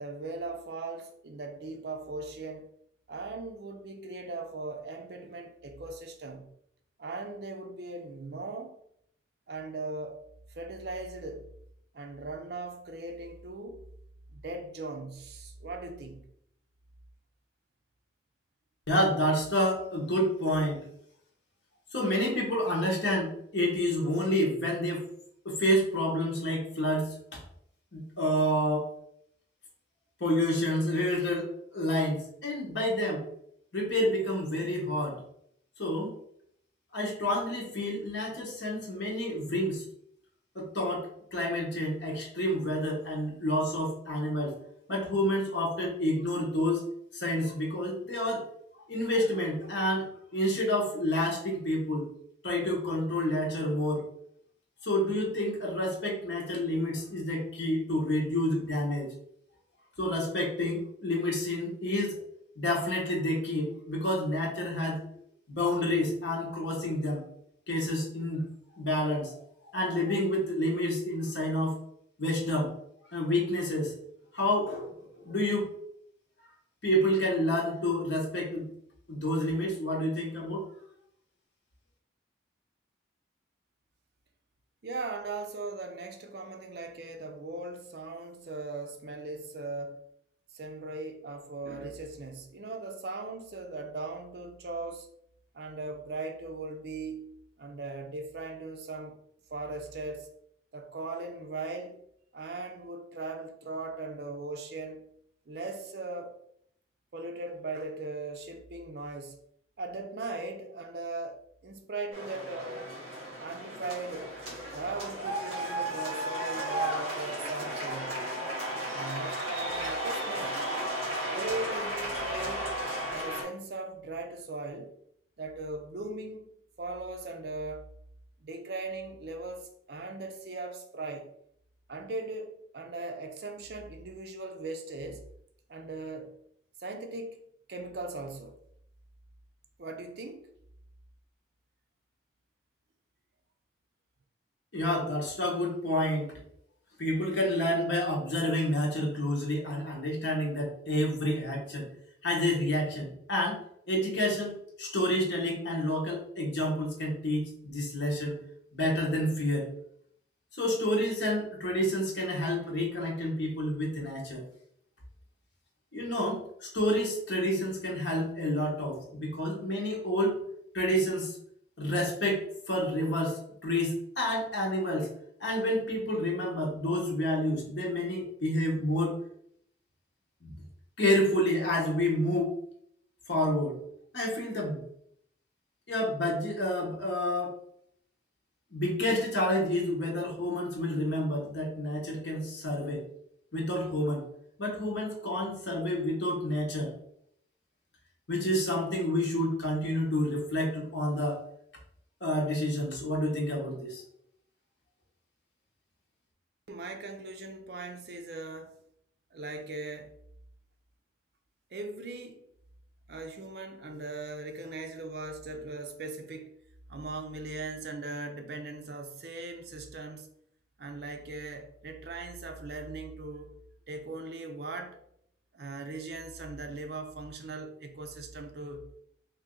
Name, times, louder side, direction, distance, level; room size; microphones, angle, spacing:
voice 1, 0.0-2.7 3.1-6.5 7.0-8.7 9.5-10.2 10.5-11.5 11.9-13.8 14.3-16.3 84.8-90.0 90.5-95.1 95.5-97.3 97.6-99.2 99.5-100.3 100.7-102.0 102.3-105.1 105.5-106.4 107.1-109.4 109.8-112.9 113.4-114.3 114.7-118.2 118.9-120.6 121.1-122.8 123.1-124.9 125.4-126.4 126.8-127.9 128.4-131.3 131.9-135.3 135.7-136.3 136.8-137.4 137.7-138.6 139.8-140.5 206.7-208.7 209.3-210.1 211.7-212.4 213.1-216.5 216.9-220.3 220.8-223.5 223.9-225.0 225.5-228.9, right 3 dB, 55° right, 0.5 m, -39 dB
voice 2, 18.9-20.9 21.9-25.0 25.4-27.4 27.9-28.9 30.2-33.2 33.7-35.2 35.8-36.1 36.9-39.8 40.5-44.5 44.9-46.8 47.1-48.5 48.9-52.0 52.4-54.1 54.8-59.1 60.0-62.2 62.6-65.1 65.5-67.2 67.7-68.4 68.8-69.4 69.7-71.8 72.2-72.7 73.1-73.9 74.3-75.7 76.8-78.7 79.1-80.6 144.7-146.3 147.0-151.9 152.2-153.6 153.9-154.5 154.8-158.4 158.7-159.7 160.5-164.4 165.9-170.4 170.7-171.4 171.8-175.1 175.4-179.1 180.4-180.5 181.0-182.5 183.3-183.8 184.1-184.8 185.9-187.5 188.7-193.0 193.5-194.2 194.6-196.9 198.3-201.4 202.2-204.0, left 1 dB, 70° left, 1.1 m, -29 dB
sound 1, 112.1-123.4, right 1 dB, 30° right, 1.3 m, -34 dB
3.0 x 2.7 x 3.7 m
head